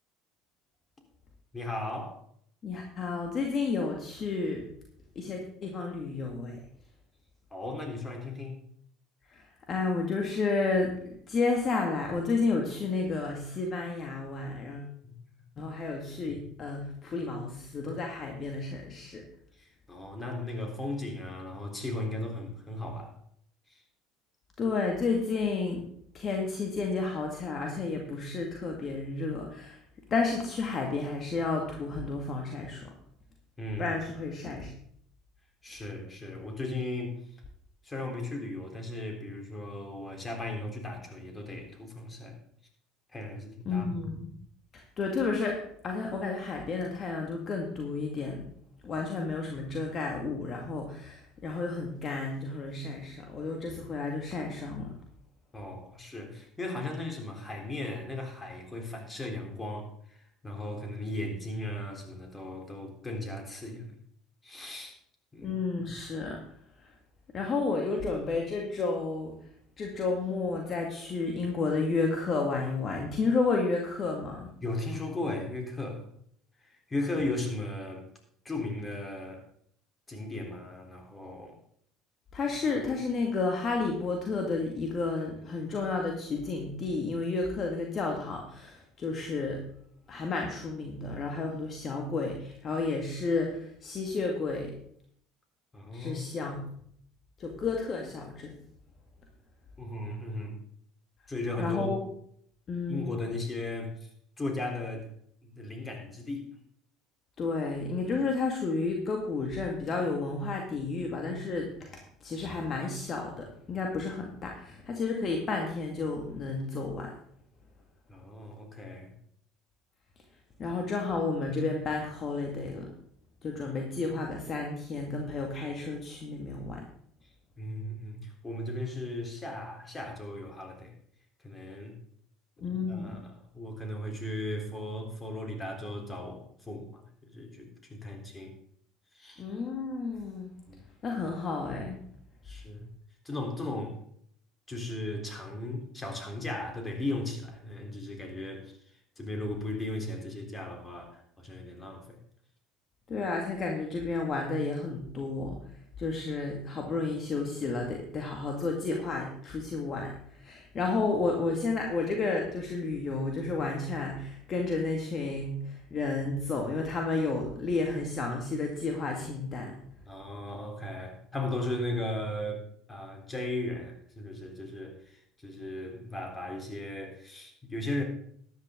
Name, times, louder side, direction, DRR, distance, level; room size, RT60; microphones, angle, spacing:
voice 1, 1.5-2.2 7.5-8.6 15.0-15.1 19.5-23.2 23.7-23.8 33.6-33.9 35.6-37.2 37.8-42.4 43.1-43.9 55.5-64.0 64.4-65.0 65.3-65.5 74.6-76.1 76.6-78.1 78.4-79.4 80.1-81.6 95.7-96.4 99.8-100.6 101.3-102.0 102.9-104.1 104.4-105.1 105.4-106.5 118.1-119.1 127.6-130.9 131.4-132.0 132.9-138.6 139.1-139.5 140.7-140.8 142.4-142.9 143.2-144.0 144.7-148.8 149.2-152.2 170.1-172.6 172.9-178.0, left 2 dB, 20° left, 2 dB, 3.8 m, -36 dB
voice 2, 2.6-4.7 5.2-6.6 9.3-14.9 15.6-19.2 24.6-25.9 26.1-29.8 30.1-32.9 33.8-34.7 43.7-44.3 44.7-48.5 48.8-55.0 65.4-66.4 66.8-66.9 67.3-69.4 69.8-74.5 82.3-89.7 90.1-94.8 95.9-96.7 97.4-98.6 101.6-102.0 102.7-103.2 107.4-117.1 120.6-122.9 123.4-126.8 132.6-133.2 139.4-140.5 141.0-142.0 153.1-155.6 156.0-169.8, left 3 dB, 40° left, 1 dB, 2.2 m, -31 dB
13.0 x 10.5 x 3.9 m, 0.64 s
hypercardioid pair, 75°, 0 cm